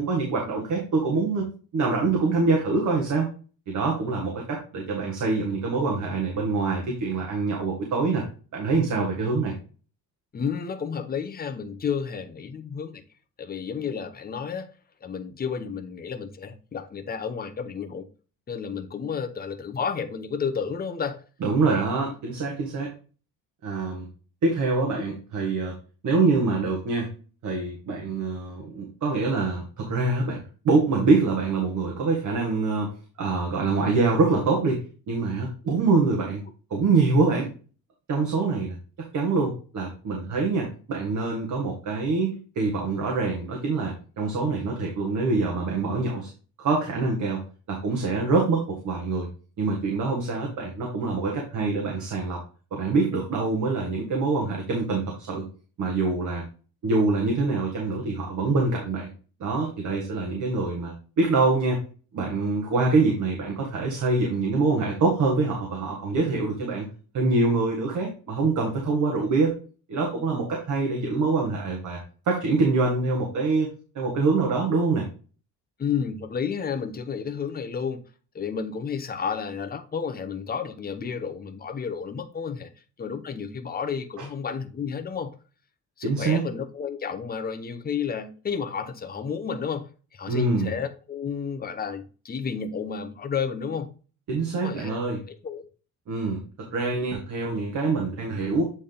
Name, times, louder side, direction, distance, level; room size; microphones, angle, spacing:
voice 1, 0.0-1.5 1.7-3.3 3.7-8.2 8.5-9.5 21.4-22.9 23.6-24.1 24.4-25.8 26.0-27.1 27.4-36.4 36.7-37.5 38.1-38.8 39.1-46.3 46.6-47.4 47.7-49.3 49.6-52.4 52.7-55.4 55.8-56.5 56.8-59.1 59.4-61.8 62.1-66.9 67.1-69.5 69.9-73.7 74.0-75.1 84.2-84.3 86.0-86.4 90.3-90.7 94.3-95.2 96.1-98.6, right 3 dB, 60° right, 1.7 m, -25 dB
voice 2, 10.3-13.0 13.4-14.7 15.0-18.1 18.5-21.2 22.0-22.1 75.8-78.0 78.3-82.7 83.0-85.3 86.0-93.9 94.5-95.0 95.3-95.6, left 6 dB, 30° left, 0.8 m, -31 dB
8.6 x 3.5 x 4.0 m
cardioid pair, 165°, 33 cm